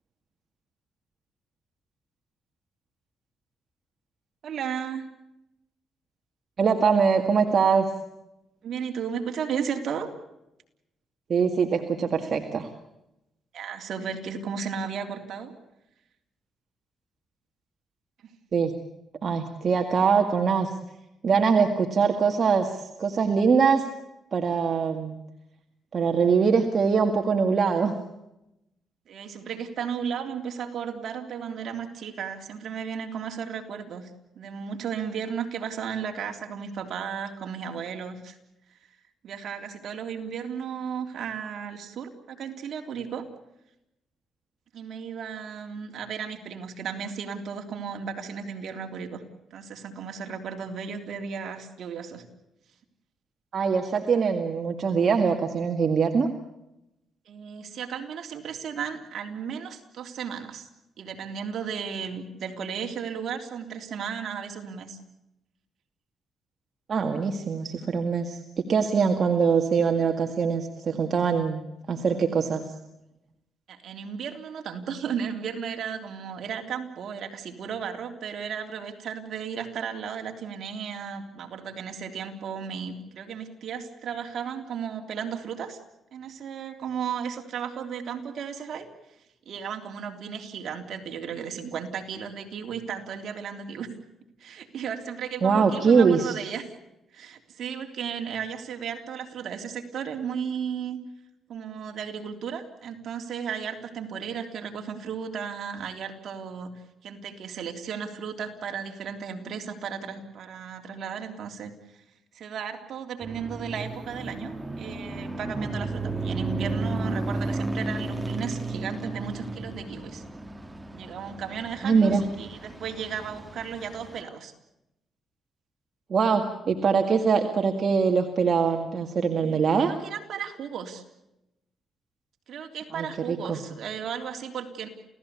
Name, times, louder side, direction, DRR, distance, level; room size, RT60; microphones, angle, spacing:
voice 1, 4.4-5.1 8.6-10.1 13.5-15.5 18.2-18.3 29.1-34.1 34.4-38.4 39.2-43.3 44.7-49.2 49.5-52.2 57.3-60.7 61.0-65.0 73.7-85.8 86.1-88.9 89.5-93.9 94.4-96.7 97.1-101.0 101.5-106.7 107.0-112.0 112.3-120.2 120.9-124.5 129.4-131.0 132.5-134.9, right 7 dB, 60° right, 4 dB, 3.5 m, -34 dB
voice 2, 6.6-7.9 11.3-12.7 18.5-18.7 19.2-20.7 21.2-23.8 24.3-25.1 25.9-27.9 53.5-56.3 66.9-72.6 95.4-96.3 121.8-122.2 126.1-129.9 132.9-133.6, right 5 dB, 45° right, 4 dB, 2.0 m, -23 dB
sound 1, 113.2-124.2, right 2 dB, 10° right, 2.1 m, -33 dB
28.5 x 17.0 x 8.4 m, 0.89 s
cardioid pair, 120°, 0 cm